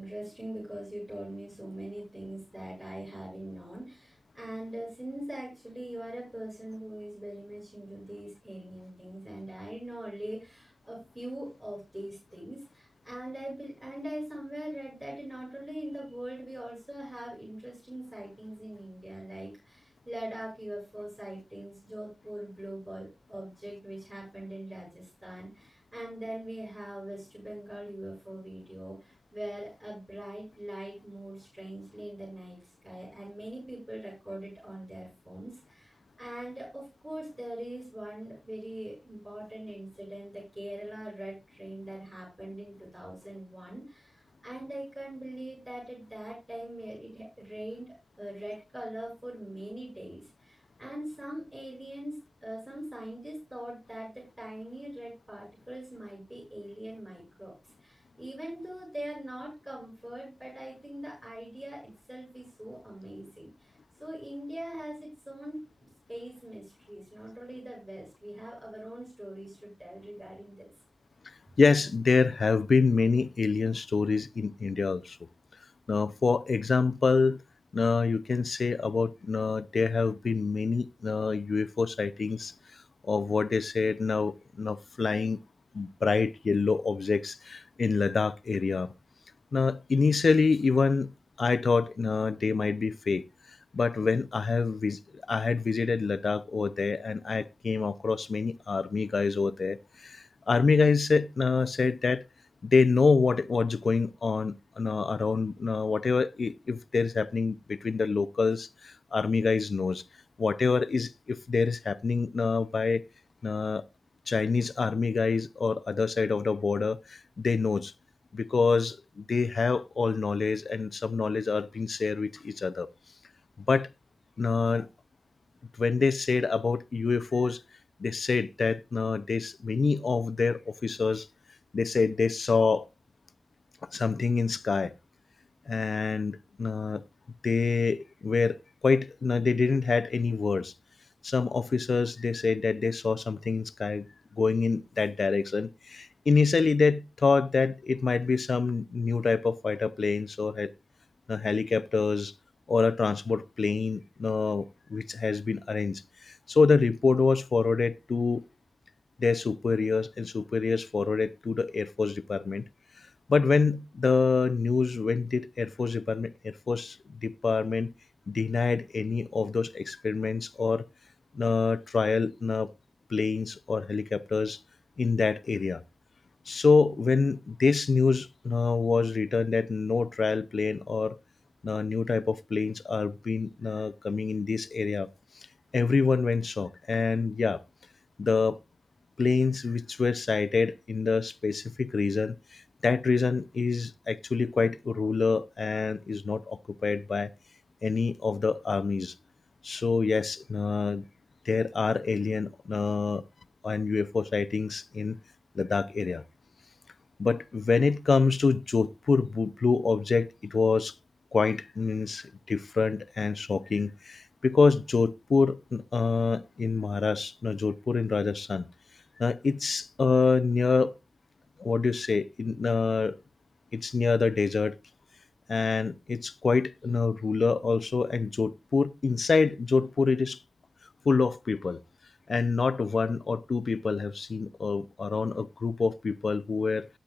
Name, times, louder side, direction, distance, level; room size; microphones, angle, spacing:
voice 1, 0.0-32.6 32.8-57.5 57.8-63.7 64.0-65.6 66.1-70.7, right 1 dB, 15° right, 7.6 m, -42 dB
voice 2, 71.6-75.2 75.9-77.4 77.7-82.5 83.0-85.4 85.7-88.9 89.5-91.1 91.4-93.2 93.7-102.2 102.6-110.0 110.4-113.0 113.4-113.8 114.3-117.9 118.3-122.9 123.6-123.9 124.4-124.9 125.8-127.6 128.0-131.3 131.7-132.9 133.9-134.9 135.7-137.0 137.4-138.6 138.8-140.7 141.2-144.1 144.3-150.7 151.3-152.3 152.7-158.4 159.2-162.6 163.3-167.9 168.3-170.8 171.3-172.7 173.1-174.6 175.0-175.8 176.5-181.2 181.6-185.1 185.7-187.6 188.2-188.6 189.2-197.3 197.8-199.1 199.6-201.0 201.4-203.2 203.6-205.2 205.5-206.2 207.2-210.9 211.3-218.6 219.2-220.9 221.6-223.1 223.7-224.8 225.5-230.4 231.0-231.8 232.3-236.9, left 4 dB, 75° left, 0.6 m, -26 dB
16.5 x 10.0 x 2.4 m
wide cardioid pair, 80°, 0 cm